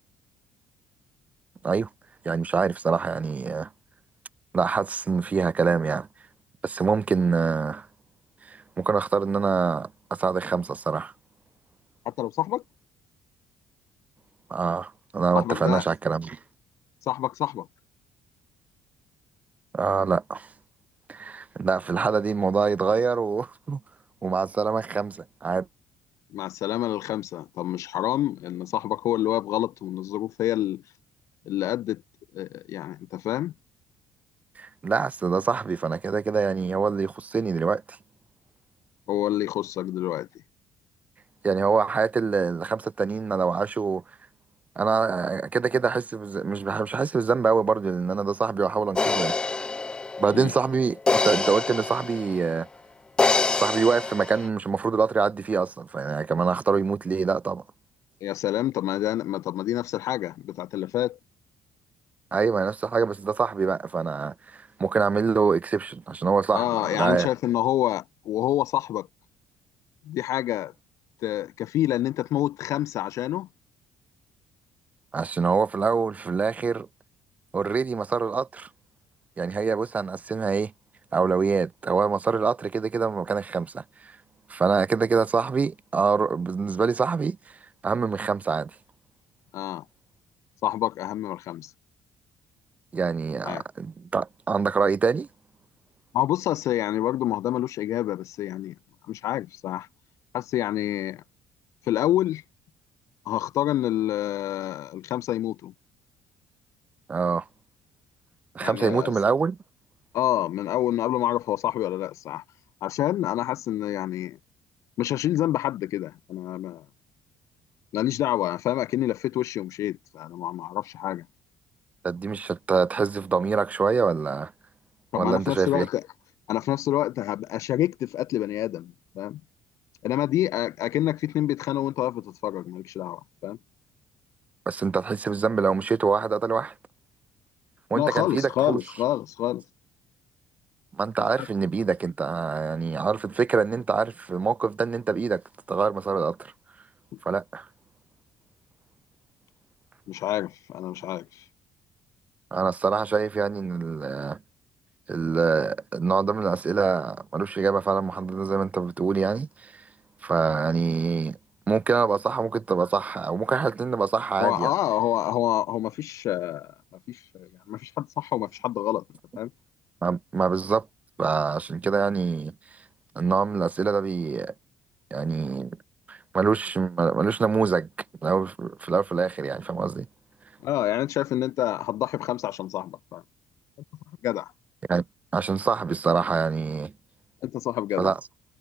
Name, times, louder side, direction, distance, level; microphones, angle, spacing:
voice 1, 2.2-3.7 4.5-6.1 6.6-7.9 8.5-11.1 14.5-16.4 19.7-20.5 21.1-23.8 24.2-25.7 34.6-38.0 41.4-44.0 44.8-49.4 50.2-52.7 53.5-57.6 62.3-66.7 66.9-67.3 75.1-76.9 77.5-78.7 79.4-80.7 81.1-84.1 84.5-87.4 87.8-88.7 92.9-95.3 107.1-107.4 108.5-109.6 122.0-124.5 125.1-125.9 134.7-136.7 137.9-138.8 141.0-145.4 145.7-146.5 147.2-147.7 152.5-154.4 155.1-159.8 160.2-161.4 161.7-164.7 170.0-170.9 171.2-172.5 173.2-174.5 175.1-175.8 176.1-177.9 178.2-180.1 184.9-185.0 185.3-186.9 188.0-188.2, right 5 dB, 25° right, 0.6 m, -25 dB
voice 2, 12.0-12.6 15.3-15.8 17.1-17.7 26.3-30.8 31.4-32.0 32.3-33.5 39.1-40.3 50.3-50.5 58.2-61.2 66.5-69.1 70.0-70.7 71.2-73.5 89.5-89.8 90.6-91.7 93.4-93.6 96.1-98.7 99.1-99.9 100.3-101.2 101.9-102.4 103.2-105.7 108.6-109.1 110.1-112.4 112.8-114.4 115.0-116.8 117.9-121.3 125.1-126.0 126.5-129.4 130.0-133.6 137.9-139.6 141.4-141.5 150.1-151.4 164.4-166.7 167.1-169.0 169.4-169.5 180.6-183.2 184.2-184.5 187.4-188.1, left 13 dB, 65° left, 1.3 m, -27 dB
sound 1, 49.0-52.5 53.2-54.5, left 3 dB, 15° left, 0.4 m, -25 dB
cardioid pair, 120°, 6 cm